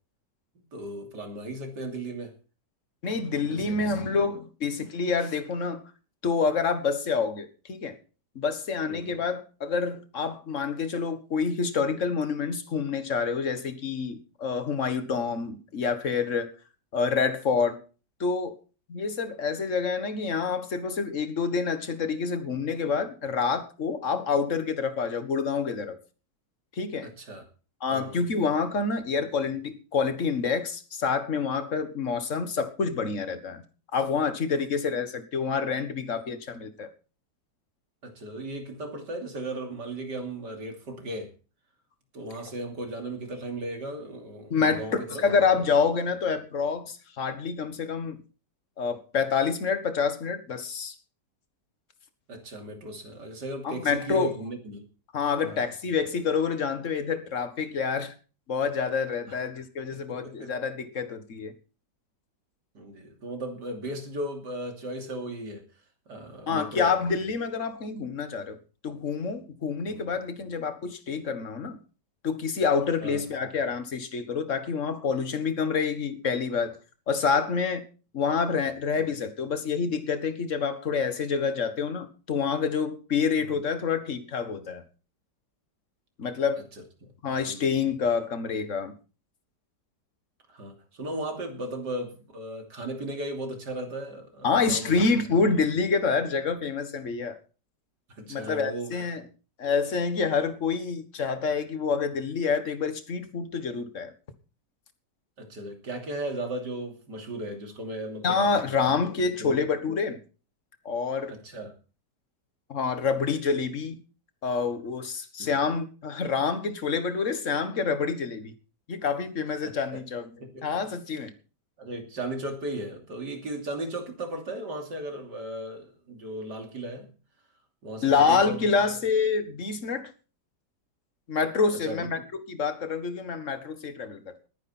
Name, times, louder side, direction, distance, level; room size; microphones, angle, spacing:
voice 1, 0.7-2.3 3.5-3.8 8.9-9.1 27.0-27.5 27.9-28.2 38.0-41.3 42.1-45.2 52.3-54.8 55.4-55.7 59.3-59.4 59.9-60.5 62.8-65.6 66.1-66.9 69.8-70.1 73.0-73.3 79.0-79.2 83.5-83.6 87.0-87.1 87.5-87.7 90.5-94.9 98.1-98.9 105.4-108.5 109.1-109.6 111.3-111.7 115.4-115.6 119.6-120.0 120.4-120.7 121.8-127.1 127.8-128.6 131.8-132.3, right 1 dB, 80° right, 3.5 m, -36 dB
voice 2, 3.0-5.8 6.2-8.0 8.4-16.5 16.9-17.8 18.2-18.6 18.9-26.0 26.8-27.1 27.8-33.6 33.9-36.9 44.5-48.2 48.8-50.9 53.6-54.3 55.1-58.1 58.5-61.5 66.5-68.6 68.8-71.8 72.2-76.8 77.1-77.9 78.1-84.8 86.2-86.6 87.2-88.9 94.4-97.4 98.3-99.2 99.6-104.1 108.2-110.2 110.9-111.4 112.7-114.0 114.4-118.5 118.9-120.3 120.6-121.3 128.0-130.1 131.3-132.2 132.5-134.5, left 5 dB, 45° left, 1.9 m, -27 dB
20.0 x 9.6 x 4.4 m
omnidirectional pair, 1.8 m